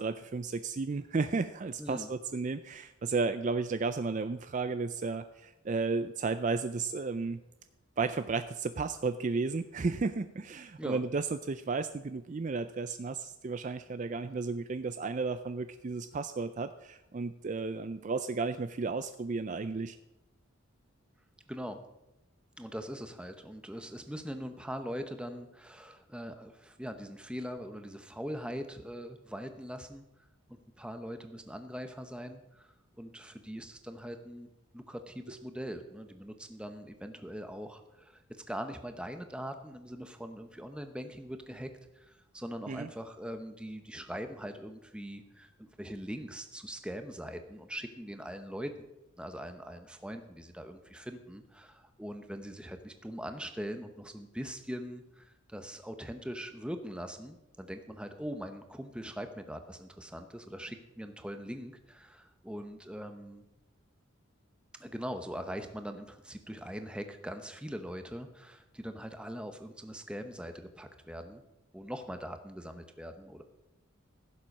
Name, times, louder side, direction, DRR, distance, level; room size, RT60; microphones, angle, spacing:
voice 1, 0.0-7.4 8.0-20.0 42.7-42.9, right 4 dB, 35° right, 11 dB, 0.4 m, -33 dB
voice 2, 1.8-2.2 10.8-11.0 21.5-21.8 22.6-30.0 30.5-38.2 38.5-41.7 41.9-48.9 49.2-63.4 64.8-71.4 71.7-73.4, equal, 5° right, 7 dB, 0.9 m, -42 dB
15.5 x 7.5 x 5.4 m, 0.93 s
head